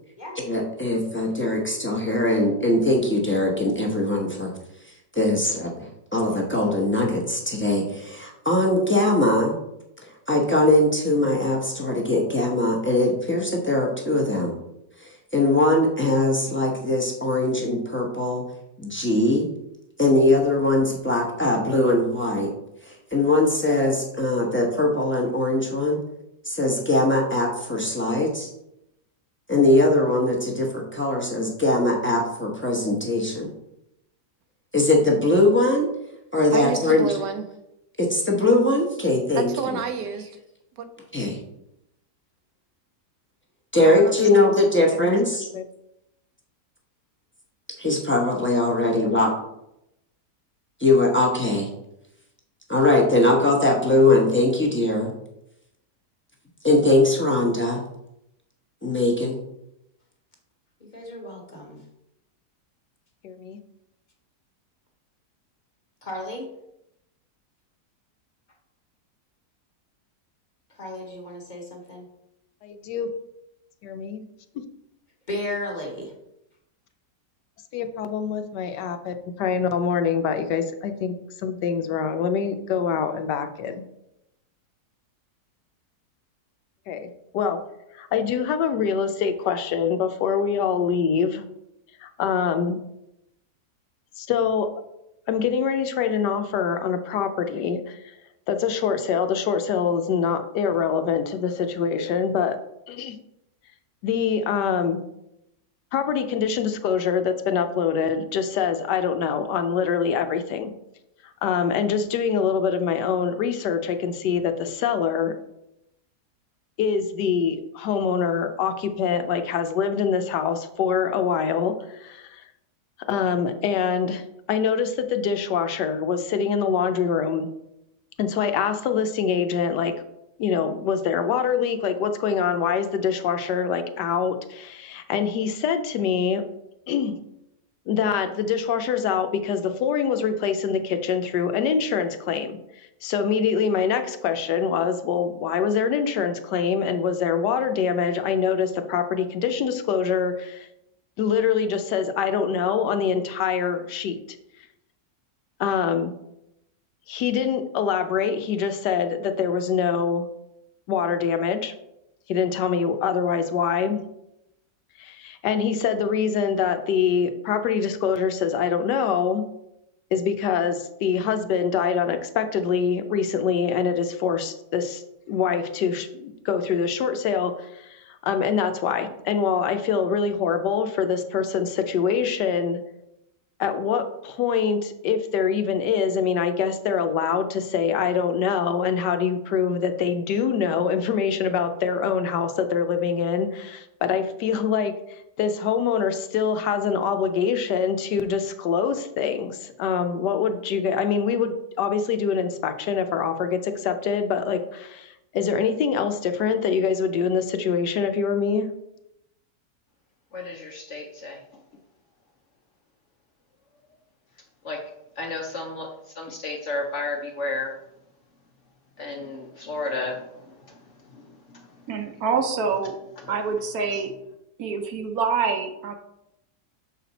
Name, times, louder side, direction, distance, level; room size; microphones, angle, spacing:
voice 1, 0.5-4.5 5.1-9.6 10.3-14.5 15.0-18.4 18.8-19.5 20.0-22.5 22.8-26.0 26.4-28.5 29.5-33.5 34.7-35.9 36.3-37.1 38.0-39.5 41.1-41.4 43.7-45.5 47.8-49.3 50.8-51.7 52.7-55.1 56.6-57.8 58.8-59.4, left 2 dB, 10° left, 0.7 m, -21 dB
voice 2, 36.5-37.4 39.3-40.3 40.8-40.9 43.8-45.0, right 6 dB, 85° right, 1.4 m, -30 dB
voice 3, 60.8-61.8 66.0-66.5 70.7-72.1 75.3-76.1, left 1 dB, 30° left, 1.2 m, -34 dB
voice 4, 63.2-63.6 72.6-73.1 73.8-74.2 74.6-74.7 77.7-83.8 86.9-87.1 87.3-87.6 87.9-91.4 92.0-92.8 94.2-94.7 95.3-98.0 98.5-102.6 102.9-103.2 104.0-105.0 105.9-110.7 111.4-115.3 116.8-122.4 123.1-124.2 124.5-127.5 128.2-129.9 130.4-136.5 136.9-137.2 137.9-142.6 143.0-150.7 151.2-154.2 155.6-156.1 157.1-160.2 160.9-161.7 162.3-164.0 165.0-169.5 170.1-182.8 183.6-195.0 195.4-208.7, left 7 dB, 80° left, 1.2 m, -24 dB
voice 5, 210.3-211.4 214.6-214.8 215.2-217.8 219.0-221.8 223.2-223.3 223.9-224.0, left 3 dB, 60° left, 0.8 m, -33 dB
voice 6, 221.9-222.9 223.3-224.1 224.6-225.9, right 5 dB, 70° right, 1.1 m, -26 dB
6.8 x 4.2 x 4.0 m
omnidirectional pair, 1.8 m